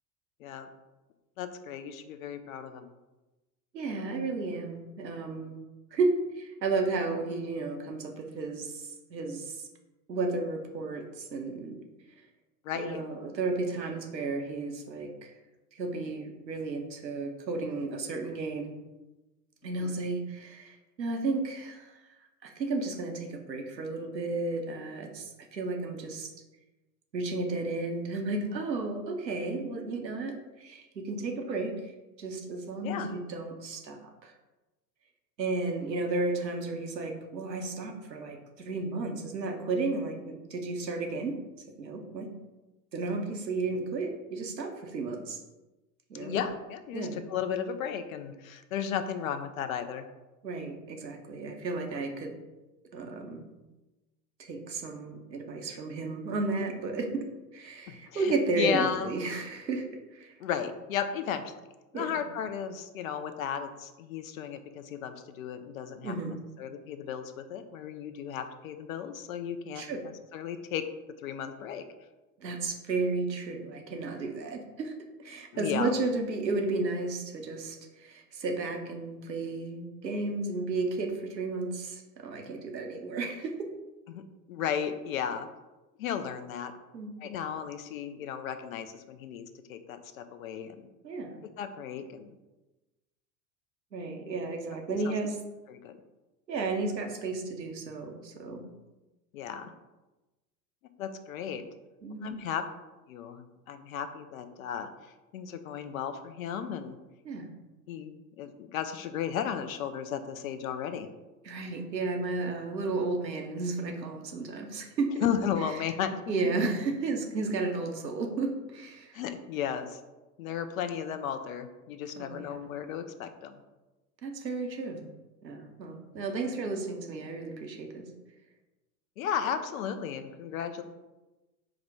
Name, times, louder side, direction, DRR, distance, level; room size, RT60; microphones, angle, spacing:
voice 1, 1.4-2.9 12.6-13.0 19.7-20.0 32.8-33.1 46.2-50.0 57.9-59.1 60.4-61.5 61.9-66.1 66.6-70.8 71.2-71.8 75.5-75.9 84.1-84.2 84.5-85.5 86.0-86.7 87.2-90.9 91.6-92.3 94.9-95.1 95.7-96.0 99.3-99.7 101.0-101.6 102.2-102.6 103.1-104.9 105.3-107.0 107.9-111.1 115.2-116.2 119.1-120.0 120.4-123.6 129.2-130.8, left 8 dB, 55° left, 9 dB, 0.5 m, -34 dB
voice 2, 3.7-5.5 5.9-9.6 10.1-11.8 12.7-15.3 15.7-18.8 19.6-22.0 22.4-26.3 27.1-31.9 32.2-34.3 35.4-41.4 41.8-42.3 42.9-45.4 46.1-46.4 46.9-47.2 50.4-52.3 52.9-53.5 54.4-57.1 57.5-60.4 61.9-62.1 66.0-66.4 69.7-70.0 72.4-83.6 86.9-87.4 91.0-91.4 93.9-95.4 96.5-98.6 102.0-102.3 107.2-107.5 111.4-115.3 116.3-119.2 122.2-122.4 124.2-125.1 125.4-128.1, right 3 dB, 80° right, 3 dB, 0.8 m, -33 dB
4.8 x 2.1 x 4.6 m, 1.1 s
figure-of-eight pair, 80°, 49 cm